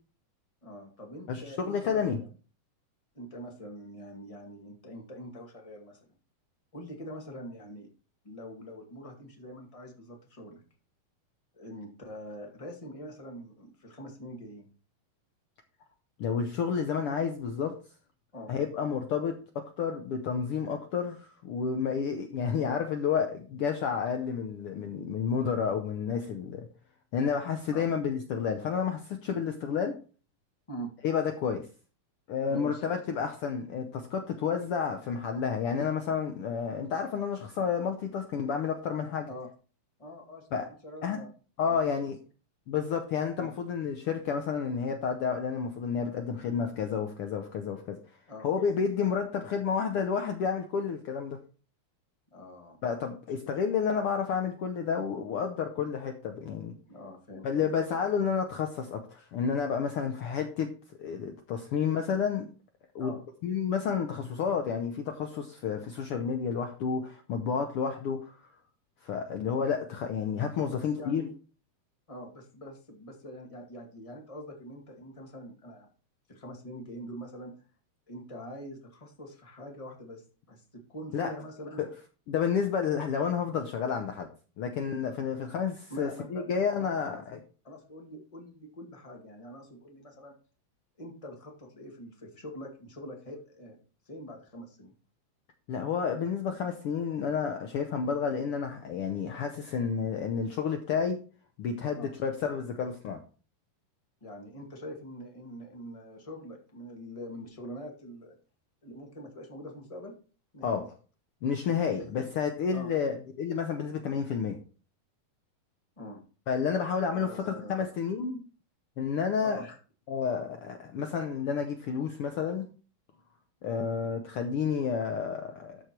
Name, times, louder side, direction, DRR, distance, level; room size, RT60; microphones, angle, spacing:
voice 1, 0.6-2.3 3.1-6.0 6.7-7.9 8.2-10.6 11.5-14.7 18.3-18.5 27.7-27.8 30.7-30.9 32.5-32.8 39.3-39.5 40.0-41.3 41.6-42.1 43.4-43.5 48.3-48.5 52.3-52.8 53.4-53.5 56.9-57.7 63.0-63.2 70.7-71.3 72.1-75.9 76.3-77.5 78.1-81.8 85.9-90.3 91.0-93.8 94.0-94.9 101.9-102.1 104.2-108.3 108.8-110.1 110.5-110.8 111.9-112.3 112.7-112.9 116.0-116.2 117.1-117.7 119.4-119.8, equal, 15° left, 1 dB, 1.5 m, -44 dB
voice 2, 1.3-2.2 16.2-17.7 18.5-26.7 27.1-29.9 31.0-31.7 32.3-39.3 40.5-40.7 41.0-41.2 41.6-42.2 42.7-48.0 48.4-51.4 52.8-56.7 57.4-60.7 61.0-62.5 62.9-63.1 63.4-68.4 69.0-71.2 81.1-81.3 81.8-81.9 82.3-84.3 84.6-87.4 95.7-101.2 101.6-103.2 110.6-110.8 111.4-114.6 116.5-118.4 119.0-119.6 120.1-122.7 123.6-125.9, left 6 dB, 80° left, 5 dB, 1.2 m, -30 dB
13.0 x 4.9 x 4.5 m, 0.38 s
omnidirectional pair, 3.7 m